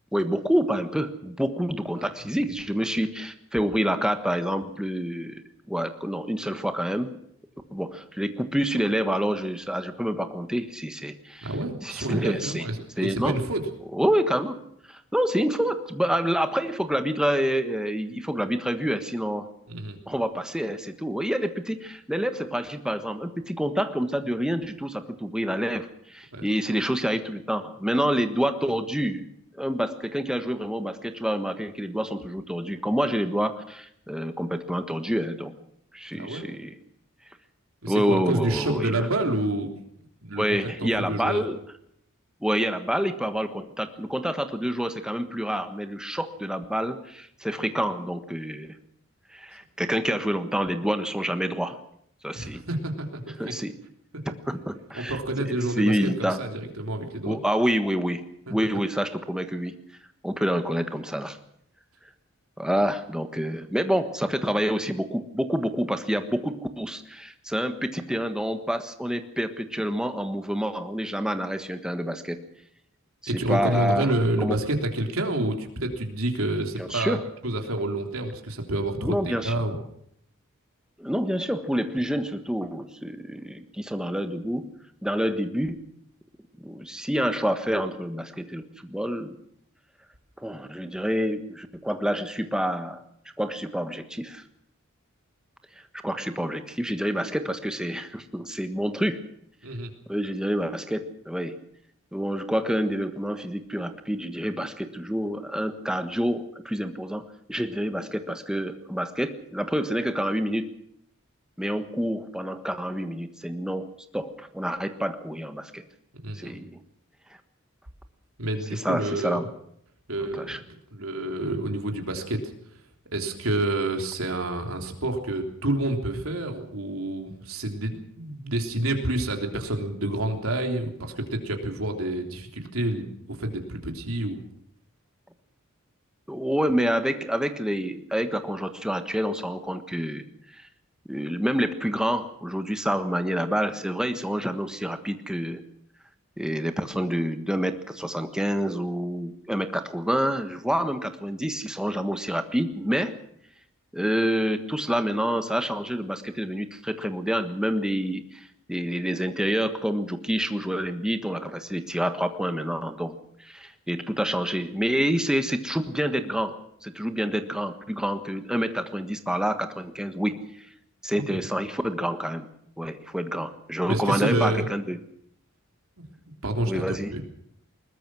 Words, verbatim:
Oui, beaucoup, pas un peu. Beaucoup de contacts physiques. Je me suis fait ouvrir la carte, par exemple, euh, ouais, non, une seule fois quand même. Bon, je l'ai coupé sur les lèvres, alors je ça, je peux même pas compter. C'est c'est Ah ouais? Sur les c'est lèvres, c'est non? c'est Et c'est pas une énorme. faute. Oui, oui, quand même. Non, c'est une faute. Bah, après, il faut que l'arbitre ait, euh, il faut que l'arbitre ait vu, hein, sinon Mhm. on va passer, hein, c'est tout. Oui, il y a des petits. Les lèvres, c'est fragile, par exemple. Un petit contact comme ça, de rien du tout, ça peut t'ouvrir la lèvre. Ouais. Et c'est des choses qui arrivent tout le temps. Maintenant, les doigts tordus. Un bas- quelqu'un qui a joué vraiment au basket, tu vas remarquer que les doigts sont toujours tordus. Comme moi, j'ai les doigts euh, complètement tordus, hein, donc c'est, Ah ouais? c'est... Mais Oui, c'est quoi, à oui, cause oui, du oui, choc de oui. la balle ou le Oui, contact il y a entre la deux joueurs? balle. Oui, il y a la balle, il peut avoir le contact. Le contact entre deux joueurs, c'est quand même plus rare, mais le choc de la balle, c'est fréquent. Donc, euh, quelqu'un qui a joué longtemps, les doigts ne sont jamais droits. Ça, c'est, c'est, On peut reconnaître les c'est, joueurs de c'est basket comme ça, évident. directement avec les Oh, doigts. ah oui, oui, oui. Oui, oui, ça, je te promets que oui. On peut les reconnaître comme ça, là. Voilà, donc, euh, mais bon, ça fait travailler aussi beaucoup, beaucoup, beaucoup, parce qu'il y a beaucoup de courses. C'est un petit terrain dont on passe, on est perpétuellement en mouvement. On n'est jamais en arrêt sur un terrain de basket. Et C'est tu recommanderais pas, le, le comment, basket à quelqu'un ou tu peut-être tu te dis que bien c'est sûr. pas quelque chose à faire au long terme parce que ça peut avoir trop de Non, bien sûr. dégâts ou... Non, bien sûr, pour les plus jeunes surtout, ceux qui sont dans leur debout, dans leur début, s'il y a un choix à faire entre le basket et le football, bon, je dirais, je crois que là, je suis pas, je crois que je suis pas objectif. Je crois que je suis pas objectif. Je dirais basket parce que c'est, c'est mon truc. Mhm. Oui, je dirais basket, oui. Bon, je crois qu'un développement physique plus rapide, je dirais basket toujours. Un cardio plus imposant, je dirais basket parce que en basket, la preuve, ce n'est que quarante-huit minutes, mais on court pendant quarante-huit minutes. C'est non-stop. On n'arrête pas de courir en basket. Mhm. C'est, Mais c'est du coup, ça, c'est ça le, l'avantage. le, le- au niveau du basket, est-ce que c'est un, un sport que tout le monde peut faire ou c'est dé- destiné plus à des personnes de grande taille parce que peut-être tu as pu voir des difficultés au fait d'être plus petit ou... Ouais, mais avec, avec les, avec la conjoncture actuelle, on se rend compte que euh, même les plus grands aujourd'hui savent manier la balle. C'est vrai, ils seront jamais aussi rapides que euh, les personnes de d'un mètre soixante-quinze ou un mètre quatre-vingts, voire même quatre-vingt-dix, ils seront jamais aussi rapides. Mais euh, tout cela maintenant, ça a changé. Le basket est devenu très très moderne. Même des, des, des intérieurs comme Jokic ou Joel Embiid ont la capacité de tirer à trois points maintenant. Donc, et tout a changé. Mais c'est, c'est toujours bien d'être grand. C'est toujours bien d'être grand. Plus grand que un mètre quatre-vingt-dix par là, quatre-vingt-quinze, oui. C'est Ok. intéressant. Il faut être grand quand même. Ouais, il faut être grand. Je ne Mais est-ce que c'est recommanderais pas à quelqu'un le... de... Pardon, je Oui, t'ai vas-y. interrompu.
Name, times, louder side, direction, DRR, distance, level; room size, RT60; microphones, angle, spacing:
voice 1, 0.1-7.1 7.7-11.5 11.8-12.7 13.0-13.4 13.9-14.5 14.9-19.5 20.1-29.3 29.5-35.5 35.9-36.7 37.9-39.1 40.4-41.6 42.4-48.7 49.3-51.8 52.2-52.6 53.4-53.7 54.5-56.4 57.2-58.2 58.5-59.7 60.2-61.4 62.6-72.4 73.5-74.1 74.4-74.6 76.8-77.2 79.0-79.5 81.0-84.7 85.0-85.8 86.6-89.4 90.4-93.0 93.4-94.4 96.0-99.2 100.1-101.6 102.1-107.2 107.5-110.7 111.6-115.8 116.3-116.8 118.8-119.5 120.2-120.6 136.3-140.2 141.1-145.6 146.4-153.1 153.9-163.1 163.4-170.4 171.0-172.5 172.8-175.0 176.7-177.1, equal, 5° right, 8 dB, 1.4 m, -27 dB
voice 2, 11.4-13.6 19.7-20.0 26.3-26.5 36.1-36.4 37.8-39.7 40.2-41.4 52.4-53.5 54.1-54.2 54.9-57.4 58.5-58.6 73.3-77.2 77.4-79.8 99.6-99.9 116.1-116.5 118.4-119.4 120.1-122.5 123.1-134.4 171.2-171.4 173.9-174.7 176.4-177.2, right 1 dB, 85° right, 4 dB, 3.4 m, -28 dB
21.0 x 20.0 x 6.2 m, 0.71 s
head